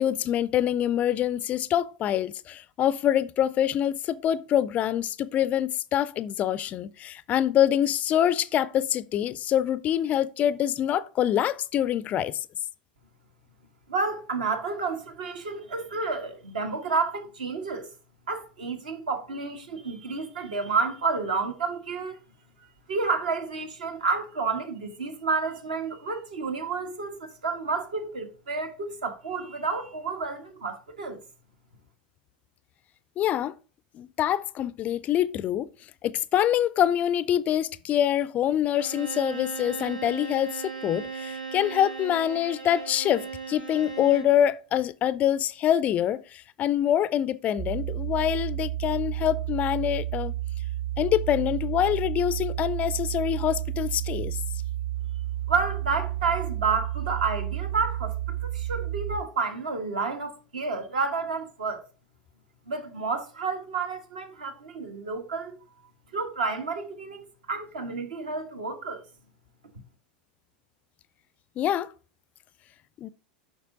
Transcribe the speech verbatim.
includes maintaining emergency stockpiles, offering professional support programs to prevent staff exhaustion, and building surge capacity so routine healthcare does not collapse during crisis. Well, another consideration is the demographic changes. As aging population increase the demand for long-term care, rehabilitation, and chronic disease management, which universal system must be prepared to support without overwhelming hospitals. Yeah, that's completely true. Expanding community based care, home nursing services, and telehealth support can help manage that shift, keeping older as- adults healthier and more independent while they can help manage. Uh, independent while reducing unnecessary hospital stays. Well, that ties back to the idea that hospitals should be the final line of care rather than first, with most health management happening local through primary clinics and community health workers. Yeah,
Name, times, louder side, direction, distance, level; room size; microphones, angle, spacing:
voice 1, 0.0-12.5 33.2-33.5 33.9-35.7 36.0-50.3 51.0-54.4 71.6-71.9 73.0-73.1, left 11 dB, 30° left, 0.4 m, -25 dB
voice 2, 13.9-17.9 18.3-22.2 22.9-31.2 55.5-61.8 62.7-65.6 66.1-69.0, right 4 dB, 65° right, 1.4 m, -30 dB
Bowed string instrument, 38.7-44.4, right 5 dB, 90° right, 1.5 m, -37 dB
sound 1, 47.6-59.2, right 13 dB, 35° right, 1.8 m, -31 dB
7.4 x 5.6 x 3.7 m
figure-of-eight pair, 85°, 5 cm